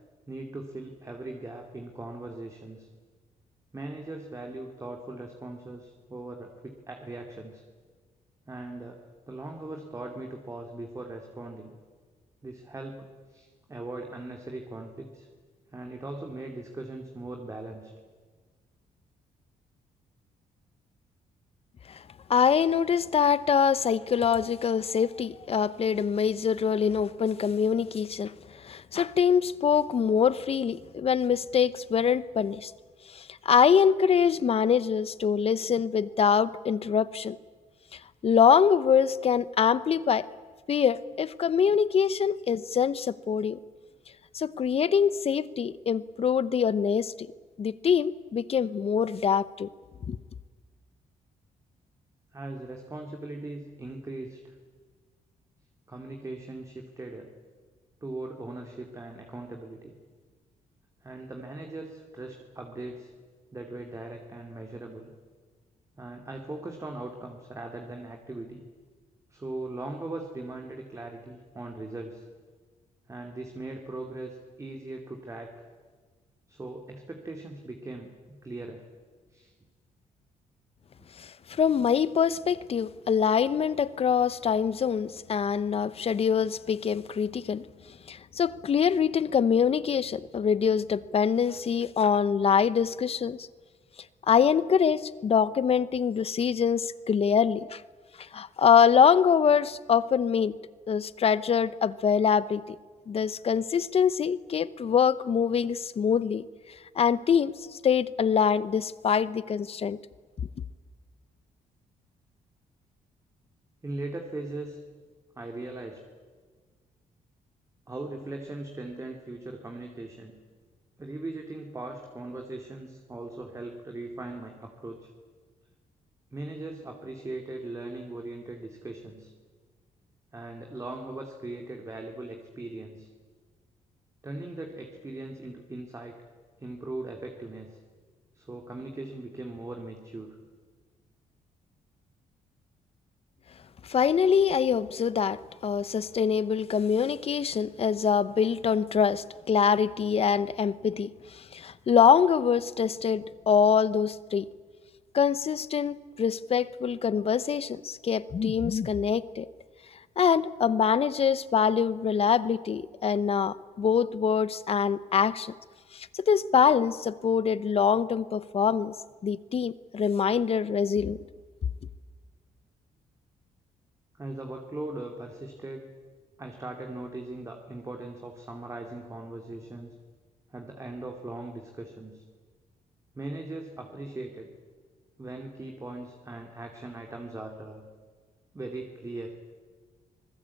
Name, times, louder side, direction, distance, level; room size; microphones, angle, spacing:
voice 1, 0.3-2.9 3.7-7.6 8.5-11.7 12.4-15.3 15.7-17.9 52.3-54.6 55.9-57.3 58.0-60.0 61.0-63.1 63.5-65.1 66.0-68.6 69.3-72.3 73.1-75.5 76.5-78.8 79.3-79.5 81.0-81.1 113.8-114.8 115.3-116.0 117.9-120.3 121.0-125.1 126.3-129.3 130.3-133.1 134.2-136.2 136.6-137.8 138.3-140.4 174.1-175.8 176.4-179.9 180.5-182.2 183.1-184.5 185.2-187.8 188.5-189.3, right 2 dB, 20° right, 2.7 m, -39 dB
voice 2, 22.3-28.3 28.6-32.7 33.1-37.4 38.2-40.3 40.7-43.6 44.3-47.3 47.6-49.7 50.1-50.2 81.2-87.6 88.1-93.5 94.3-97.8 98.3-100.5 100.9-102.8 103.1-106.4 106.9-110.0 143.8-154.5 155.1-159.5 160.2-165.5 165.9-168.9 169.2-171.2, left 7 dB, 45° left, 0.9 m, -24 dB
26.0 x 19.5 x 8.5 m
cardioid pair, 110°, 14 cm